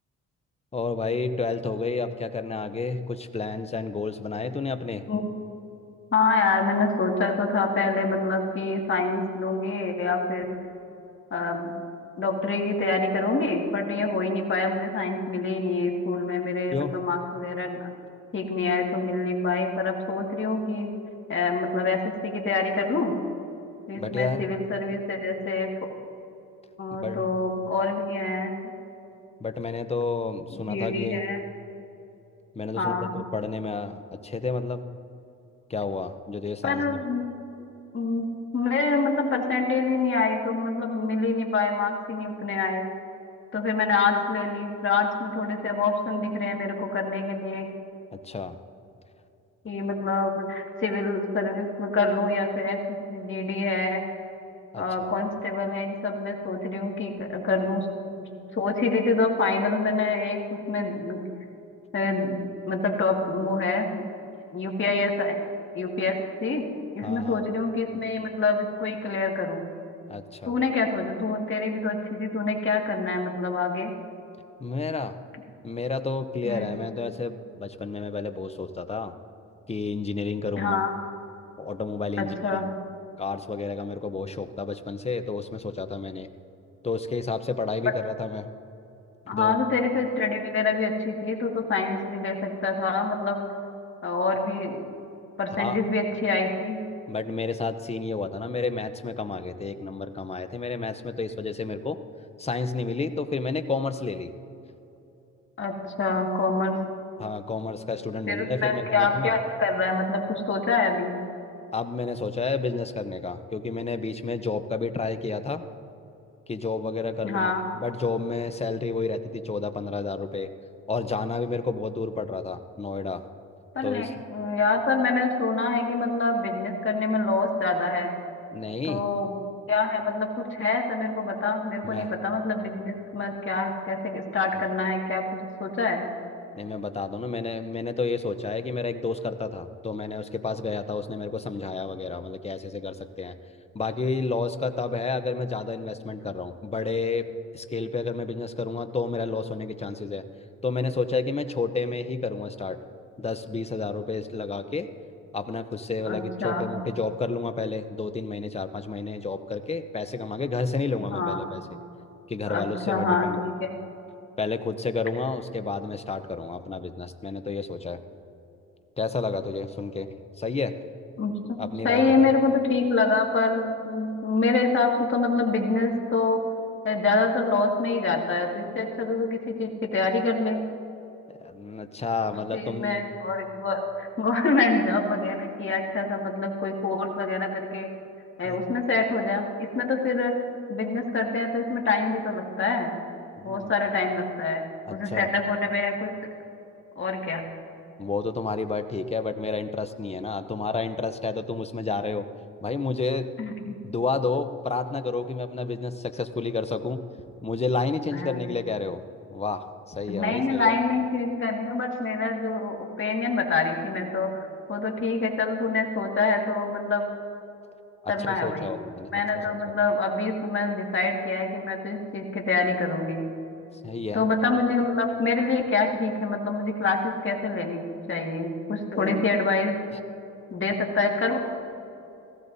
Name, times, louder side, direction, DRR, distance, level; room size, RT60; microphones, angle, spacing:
voice 1, 0.7-5.0 16.7-17.0 23.9-24.5 27.0-27.3 29.4-31.2 32.5-34.8 35.7-37.0 48.2-48.6 54.7-55.1 67.0-67.4 70.1-70.5 74.6-75.2 75.6-79.1 79.7-80.8 81.6-82.6 83.2-86.3 86.8-88.5 89.3-89.6 95.6-95.8 97.1-102.0 102.4-104.3 107.2-109.4 111.7-115.6 116.5-120.5 120.9-123.2 123.8-124.1 128.5-129.0 131.8-132.1 136.5-143.3 143.7-147.3 147.5-150.2 150.6-152.8 153.2-154.9 155.3-161.6 162.3-163.4 164.4-168.0 169.0-170.1 170.4-170.7 171.6-172.3 181.4-183.0 188.4-188.6 193.4-193.7 194.9-195.3 198.0-202.2 202.6-203.3 203.8-207.0 207.4-209.0 209.3-210.7 218.0-219.2 219.5-219.8 223.8-224.2 228.9-229.3 229.9-230.0, left 4 dB, 20° left, 10 dB, 0.7 m, -30 dB
voice 2, 6.1-10.6 11.3-11.7 12.2-17.9 18.3-20.9 21.3-23.1 23.9-25.7 26.8-28.7 30.5-31.4 32.8-33.1 36.6-37.2 37.9-38.3 38.5-42.8 43.5-47.7 49.6-52.8 53.1-54.0 54.7-57.9 58.2-61.2 61.9-62.4 62.7-64.0 64.5-65.4 65.8-66.6 66.9-69.7 70.5-73.9 76.4-76.8 80.6-80.9 82.2-82.7 89.3-93.4 94.0-94.9 95.4-96.8 105.6-106.8 108.3-111.1 117.2-117.6 123.8-128.1 128.9-129.4 129.7-136.1 156.1-156.7 161.0-161.5 162.5-163.8 171.2-176.4 176.8-180.6 182.5-187.9 188.4-190.3 190.7-193.0 193.4-194.6 194.9-196.1 197.0-197.4 203.4-203.8 208.1-208.4 210.1-214.3 214.7-217.1 218.1-218.7 219.1-223.2 224.1-229.7 230.5-231.4, left 4 dB, 40° left, 0 dB, 2.0 m, -26 dB
17.5 x 15.0 x 2.7 m, 2.9 s
cardioid pair, 90°, 30 cm